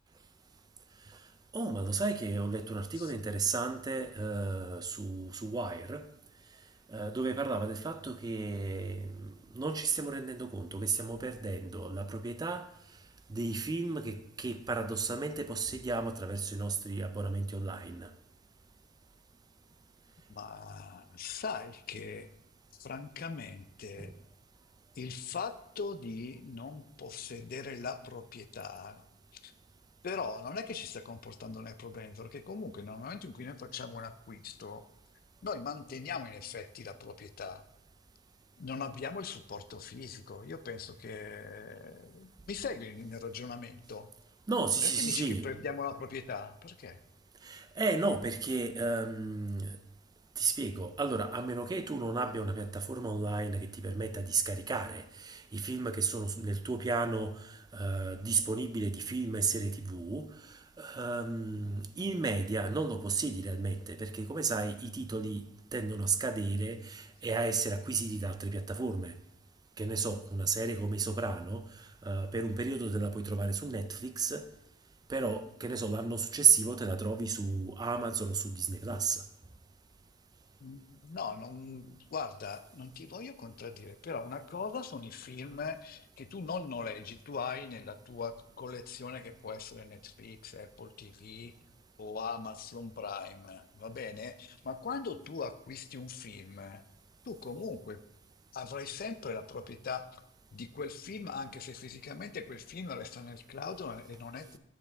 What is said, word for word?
Oh, ma lo sai che ho letto un articolo interessante eh, su, su Wire eh, dove parlava del fatto che non ci stiamo rendendo conto che stiamo perdendo la proprietà dei film che, che paradossalmente possediamo attraverso i nostri abbonamenti online. Ma sai che francamente il fatto di non possedere la proprietà, però non è che ci stia comportando nel problema, perché comunque nel momento in cui noi facciamo un acquisto, noi manteniamo in effetti la proprietà, non abbiamo il supporto fisico. Io penso che mi segui nel ragionamento. No, sì, sì, Perché sì, dici che sì. perdiamo la proprietà? Perché? Eh no, perché ehm, ti spiego. Allora, a meno che tu non abbia una piattaforma online che ti permetta di scaricare i film che sono su- nel tuo piano eh, disponibile di film e serie T V, ehm, in media non lo possiedi realmente, perché come sai i titoli tendono a scadere e a essere acquisiti da altre piattaforme. Che ne so, una serie come I Soprano, eh, per un periodo te la puoi trovare su Netflix, però che ne so, l'anno successivo te la trovi su Amazon o su Disney Plus. No, non- guarda, non ti voglio contraddire, però una cosa sono i film che tu non noleggi, tu hai nella tua collezione che può essere Netflix, Apple T V o Amazon Prime, va bene? Ma quando tu acquisti un film, tu comunque avrai sempre la proprietà di quel film, anche se fisicamente quel film resta nel cloud e non è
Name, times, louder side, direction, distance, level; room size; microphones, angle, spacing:
voice 1, 1.5-6.1 6.9-12.7 13.3-18.1 24.0-24.1 44.5-45.4 47.4-49.8 50.4-65.5 65.7-69.2 69.8-74.5 75.1-79.2, right 4 dB, 20° right, 0.4 m, -33 dB
voice 2, 20.3-22.3 22.8-24.1 25.0-29.0 29.3-29.5 30.0-34.8 35.4-37.6 38.6-44.1 44.8-47.0 80.6-91.5 92.0-96.8 97.2-98.0 98.5-100.1 100.5-104.6, left 5 dB, 50° left, 0.4 m, -41 dB
7.5 x 6.9 x 3.4 m
head